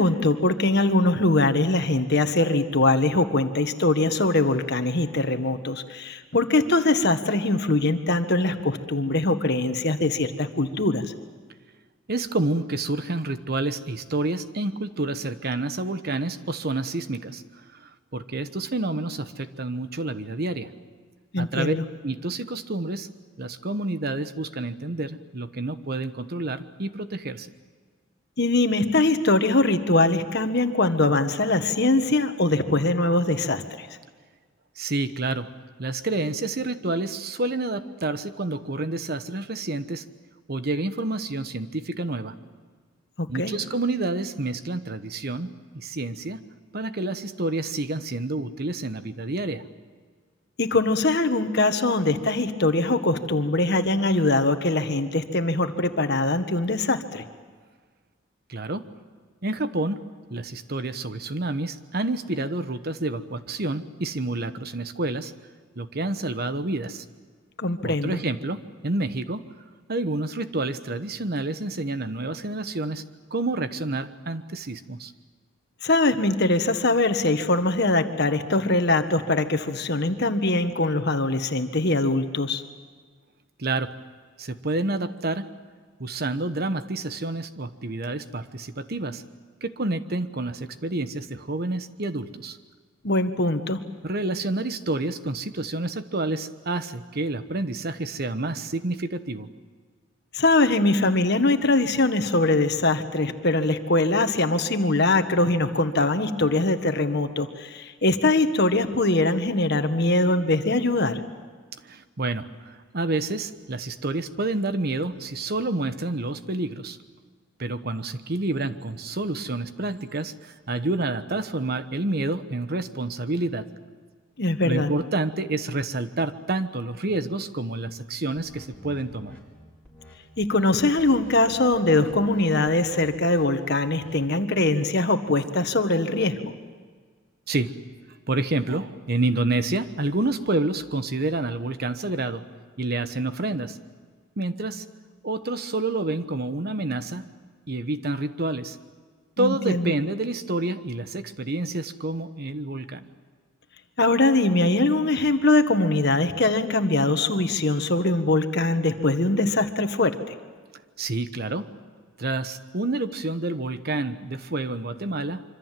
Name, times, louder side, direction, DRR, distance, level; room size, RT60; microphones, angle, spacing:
voice 1, 0.0-11.0 21.3-21.8 28.4-33.9 43.2-43.5 50.6-57.2 67.6-68.2 75.8-82.6 93.0-93.8 100.3-111.2 124.4-124.9 130.4-136.5 149.4-149.9 154.0-160.1, left 2 dB, 55° left, 8 dB, 1.6 m, -22 dB
voice 2, 12.1-17.4 17.7-20.7 21.4-21.7 22.0-23.1 23.4-27.5 34.8-35.5 35.8-40.0 40.5-42.3 43.3-46.4 46.7-49.6 58.5-58.9 59.4-60.0 60.3-65.3 65.8-67.0 67.8-69.4 69.9-73.0 73.3-75.1 83.6-83.9 84.4-85.5 86.0-89.2 89.6-92.6 94.0-99.5 111.9-117.0 117.6-123.6 124.6-129.3 137.5-137.7 138.3-142.4 142.8-143.8 144.4-144.8 145.2-147.3 147.7-148.8 149.4-153.1 161.0-161.7 162.2-165.4, right 2 dB, 55° right, 11 dB, 1.1 m, -28 dB
sound 1, 128.4-129.4 129.8-130.1 130.4-130.7 131.0-134.3, left 1 dB, 10° left, 4.9 m, -49 dB
26.0 x 25.0 x 7.6 m, 1.5 s
head